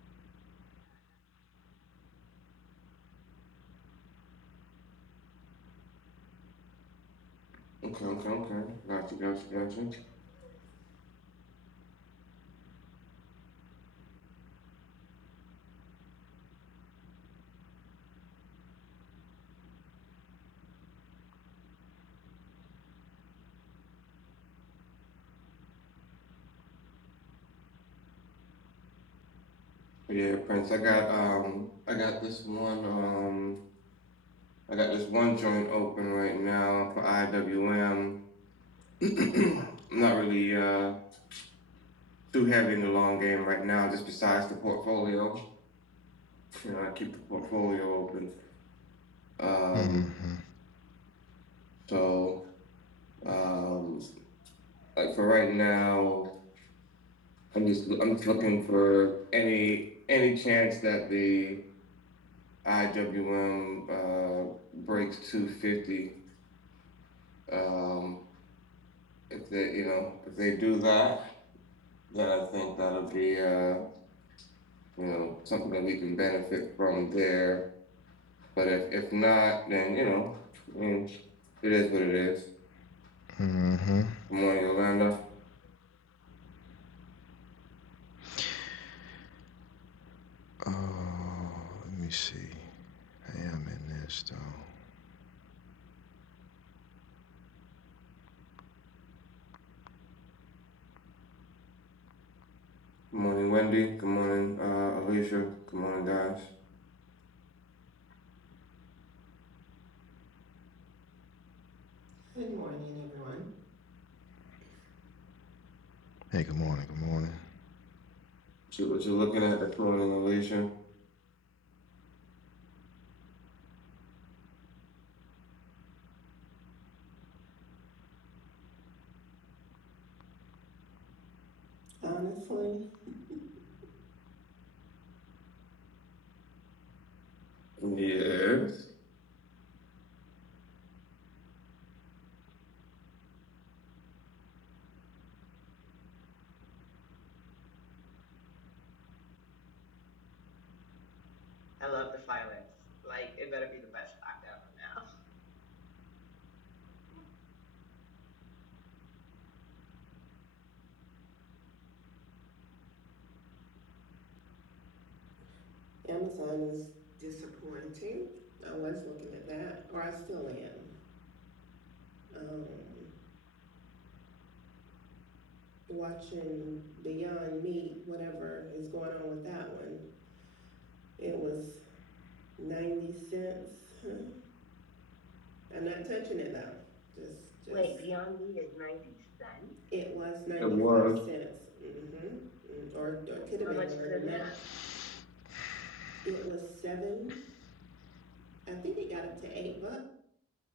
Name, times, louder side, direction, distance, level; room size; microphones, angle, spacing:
voice 1, 7.8-9.9 30.1-33.6 34.7-38.1 39.0-41.0 41.3-41.4 42.3-45.4 46.5-48.3 49.4-50.0 51.9-52.3 53.2-54.1 55.0-56.3 57.5-59.8 60.1-61.6 62.6-66.1 67.5-68.2 69.3-71.3 72.1-73.9 75.0-77.6 78.6-80.3 80.7-81.2 81.6-82.4 84.3-85.2 103.1-106.5 118.7-120.7 137.8-138.8 190.6-191.1, left 1 dB, 45° left, 1.6 m, -29 dB
voice 2, 49.7-50.4 83.4-84.2 88.2-89.2 90.6-92.7 93.2-94.7 116.3-117.4 194.9-195.2 195.5-196.2, left 5 dB, 85° left, 0.4 m, -34 dB
voice 3, 112.3-113.5 114.6-114.8 132.0-132.9 133.3-133.4 165.5-165.6 166.0-166.9 167.2-168.3 168.6-170.9 172.3-173.1 175.9-180.1 180.4-180.6 181.2-181.9 182.6-184.3 185.7-186.8 187.1-187.8 189.9-194.5 196.2-197.3 198.7-200.0, right 1 dB, 35° right, 5.0 m, -39 dB
voice 4, 151.8-152.7 153.0-155.2 157.1-157.3 187.7-189.7 193.6-194.6, left 2 dB, 65° left, 1.5 m, -39 dB
15.5 x 5.9 x 7.7 m
head